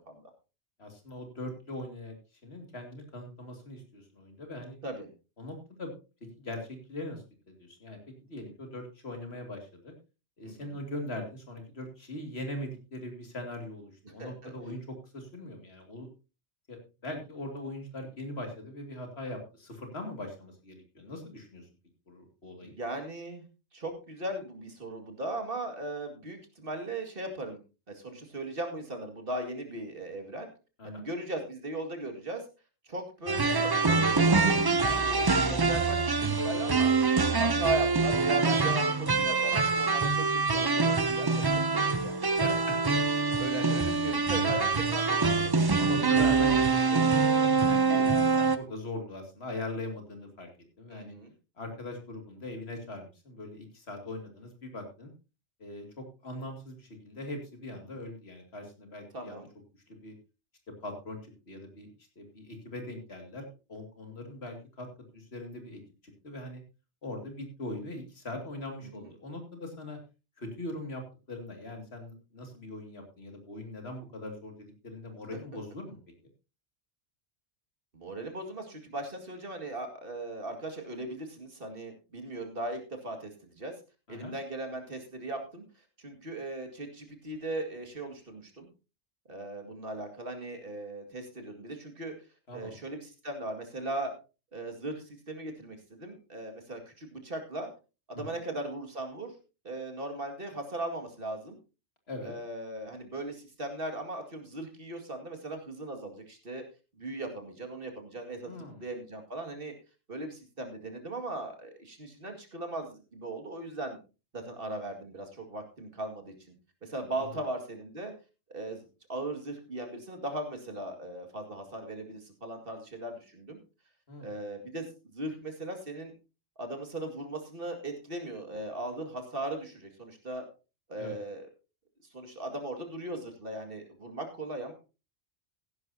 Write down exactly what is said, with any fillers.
kafamda. Aslında o dörtlü oynayan kişinin kendini kanıtlamasını istiyorsun oyunda ve, hani, Tabii. o noktada peki gerçekçiliğe nasıl dikkat ediyorsun? Yani, peki diyelim ki o dört kişi oynamaya başladı. Eee, Hı senin hı. o gönderdiğin sonraki dört kişiyi yenemedikleri bir senaryo oluştu. O noktada oyun çok kısa sürmüyor mu yani? O ya, belki orada oyuncular yeni başladı ve bir hata yaptı. Sıfırdan mı başlaması gerekiyor? Nasıl düşünüyorsun peki bu bu olayı? Yani, çok güzel bu bir soru bu da ama, eee, büyük ihtimalle şey yaparım, eee, sonuçta söyleyeceğim bu insanlara, bu daha yeni bir, eee, evren. Hı Eee, hı. göreceğiz, biz de yolda göreceğiz. Çok böyle göndermez büyük ihtimalle ama hata yaptılar veya ben devamlı çok biraz araştım, onlar da çok kötü yaptılar diyeceğim. Yapacak bir şey yok yani. Öyle öyle bir görüşte hayat yaşanmıyor sonuçta. O noktada hemen eleştiriyorsun yani. Eee, sen burada zorluğu aslında ayarlayamadığını fark ettin ve, Hı hani, hı. arkadaş grubunu da evine çağırmışsın. Böyle iki saat oynadınız. Bir baktın, eee, çok anlamsız bir şekilde hepsi bir anda öldü. Yani karşısına belki bir anda Tamam. çok güçlü bir, işte, patron çıktı ya da bir, işte, bir ekibe denk geldiler. On onların belki kat kat üzerinde bir ekip çıktı ve, hani, orada bitti oyun ve iki saat Hı oynanmış oldu. hı. O noktada sana kötü yorum yaptıklarında, yani, sen nasıl bir oyun yaptın ya da bu oyun neden bu kadar zor dediklerinde moralin bozulur mu peki? Morali bozulmaz çünkü baştan söyleyeceğim, hani, a eee, "Arkadaşlar ölebilirsiniz, hani, bilmiyorum, daha ilk defa test edeceğiz." Hı hı. Elimden gelen ben testleri yaptım. Çünkü, eee, ChatGPT'de, eee, şey oluşturmuştum, eee, bununla alakalı, hani, eee, test ediyordum bir de. Çünkü, eee, Tamam. şöyle bir sistem de var. Mesela, eee, zırh sistemi getirmek istedim. Eee, mesela küçük bıçakla Hı adama ne hı. kadar vurursan vur, eee, normalde hasar almaması lazım. Evet. Eee, hani, böyle sistemler ama atıyorum zırh giyiyorsan da mesela hızın azalacak, işte, büyü yapamayacaksın, onu yapamayacaksın, mesela Hımm. zıplayamayacaksın falan. Hani, böyle bir sistemde denedim ama, eee, işin içinden çıkılamaz gibi oldu. O yüzden zaten ara verdim biraz çok vaktim kalmadığı için. Mesela balta Anladım. var senin de, eee, z ağır zırh giyen birisine daha mesela, eee, fazla hasar verebilirsin falan tarzı şeyler düşündüm. Hımm. Eee, bir de z zırh mesela senin adamın sana vurmasını etkilemiyor. Eee, aldığın hasarı düşürecek. Sonuçta, Evet. eee Sonuçta adam orada duruyor zırhla, yani vurmak kolay ama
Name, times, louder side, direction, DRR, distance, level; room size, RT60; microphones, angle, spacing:
voice 1, 0.8-2.2 2.4-4.8 5.4-5.9 6.2-8.0 8.3-9.9 10.4-16.1 16.7-21.7 22.1-22.8 30.8-31.1 42.3-42.8 43.1-43.3 44.4-44.5 45.7-50.5 50.8-51.2 51.6-55.1 55.6-59.5 59.9-60.1 60.8-61.9 62.2-64.9 65.1-66.6 67.0-70.0 70.4-71.0 71.3-76.0 84.1-84.3 92.5-92.8 98.1-98.2 102.1-102.3 108.4-108.9 117.2-117.4 124.1-124.3 131.0-131.2, left 1 dB, 65° left, 4 dB, 2.6 m, -41 dB
voice 2, 10.4-10.8 14.1-14.5 22.6-23.4 23.7-27.6 27.9-30.5 30.8-32.4 32.8-36.9 37.4-42.4 43.4-45.5 50.9-51.3 59.1-59.5 68.8-69.1 77.9-83.7 84.1-85.6 86.0-88.7 89.3-92.1 92.5-94.1 94.5-97.7 98.1-99.3 99.6-101.6 102.2-106.6 107.0-108.5 108.8-109.7 110.1-114.0 114.3-116.3 116.8-118.1 118.5-123.6 124.2-124.9 125.1-126.1 126.6-130.4 130.9-131.5 132.1-134.7, right 2 dB, 55° right, 5 dB, 2.3 m, -38 dB
sound 1, 33.3-48.6, right 4 dB, 25° right, 0.6 m, -25 dB
15.5 x 11.0 x 2.7 m, 0.30 s
omnidirectional pair, 1.2 m